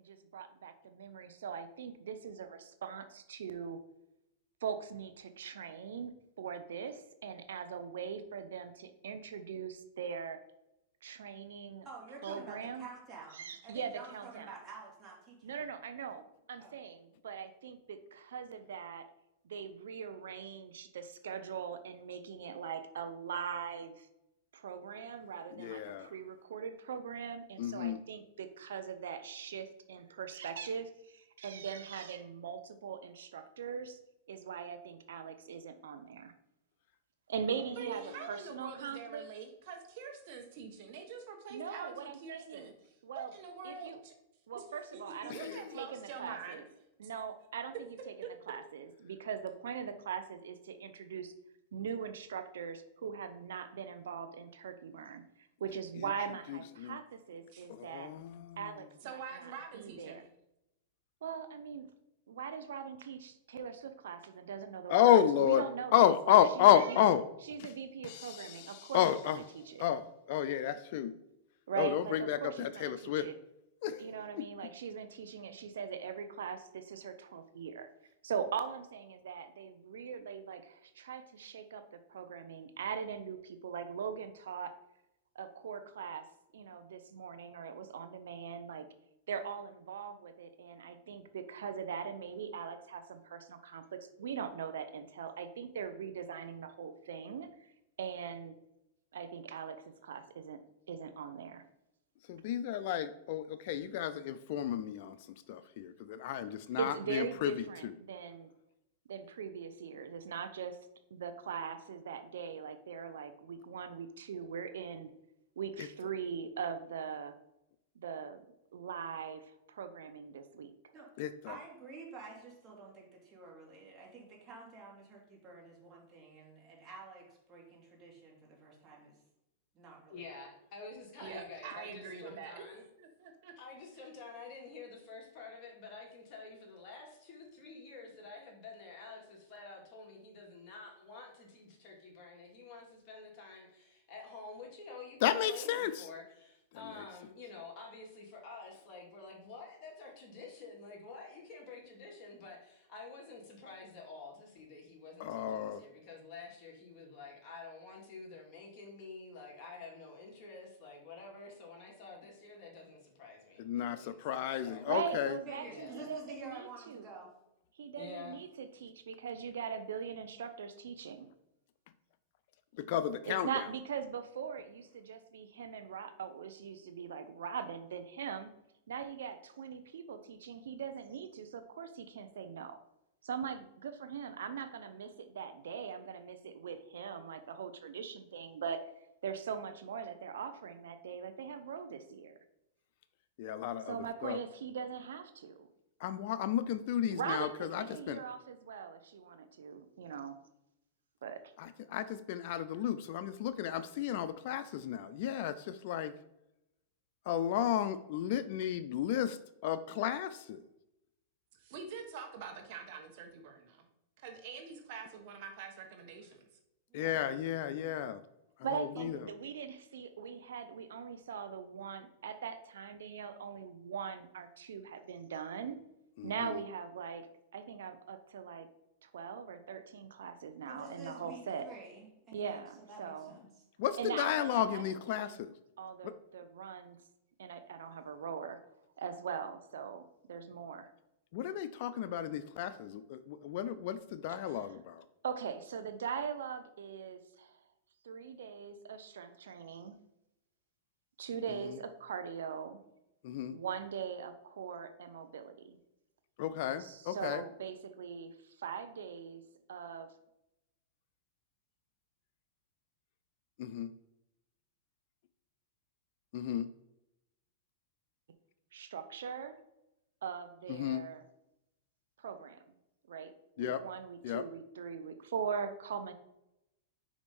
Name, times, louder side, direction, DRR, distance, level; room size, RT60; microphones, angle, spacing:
voice 1, 0.0-3.8 4.6-10.4 11.0-11.9 12.2-12.8 13.3-14.5 15.4-19.1 19.4-24.1 24.5-34.0 34.3-36.3 37.3-39.3 41.5-42.7 43.0-43.3 43.6-44.0 44.5-46.6 47.0-48.1 48.5-51.3 51.7-55.2 55.6-58.1 58.6-60.2 61.2-61.9 62.3-67.0 67.4-69.9 71.7-73.3 74.0-77.9 78.2-84.7 85.3-86.2 86.5-88.9 89.3-97.7 98.0-98.6 99.1-99.8 100.0-100.6 100.9-101.6 106.8-108.5 109.1-110.8 111.1-115.1 115.6-117.3 118.0-118.4 118.7-120.7 164.9-167.1 167.8-171.3 173.2-178.5 178.9-182.8 183.2-188.8 189.2-192.3 193.8-195.7 197.1-200.4 201.2-201.4 218.6-225.8 226.2-227.3 227.5-228.7 229.0-231.7 232.3-233.3 233.9-235.4 235.8-237.0 237.4-238.6 239.0-240.9 244.3-244.8 245.2-247.6 248.0-249.9 251.2-252.8 253.5-255.8 256.8-259.4 259.7-260.1 268.7-269.5 270.2-271.2 272.2-272.7 273.1-273.3 273.6-276.1, right 7 dB, 90° right, 10 dB, 0.6 m, -41 dB
voice 2, 11.8-15.6 16.6-16.8 120.9-121.1 121.5-129.2 129.7-130.3 165.5-167.3 216.9-217.1 219.0-219.1 230.6-233.5, right 4 dB, 30° right, -3 dB, 2.7 m, -50 dB
voice 3, 25.6-26.1 27.6-28.0 45.3-45.6 56.8-57.0 57.7-58.6 64.9-65.6 65.9-67.2 68.1-68.4 68.8-69.4 69.8-70.0 70.3-71.2 71.8-73.3 73.8-74.4 102.3-105.2 105.5-107.5 107.8-107.9 121.2-121.5 145.2-146.0 155.2-155.8 163.6-165.4 172.8-173.5 193.4-193.9 194.2-194.4 196.0-198.2 201.6-206.1 207.3-209.4 209.6-210.6 216.9-218.2 226.2-226.3 233.8-235.5 241.3-245.0 253.2-253.5 256.4-257.4 263.6-263.9 266.3-266.7 270.7-271.0 273.6-273.8 274.2-274.4, left 11 dB, 60° left, 14 dB, 0.4 m, -31 dB
voice 4, 37.8-44.1 44.5-44.6 44.9-46.6 47.0-47.1 48.2-48.3 57.5-57.7 59.0-60.2 131.2-132.6 133.0-133.5 211.5-213.9 214.2-216.4, right 6 dB, 60° right, 5 dB, 1.3 m, -46 dB
voice 5, 130.1-132.8 133.6-164.3 164.6-164.9 165.6-166.1 168.0-168.4, left 4 dB, 40° left, -1 dB, 2.4 m, -49 dB
5.2 x 4.9 x 5.2 m, 0.86 s
hypercardioid pair, 135°, 0 cm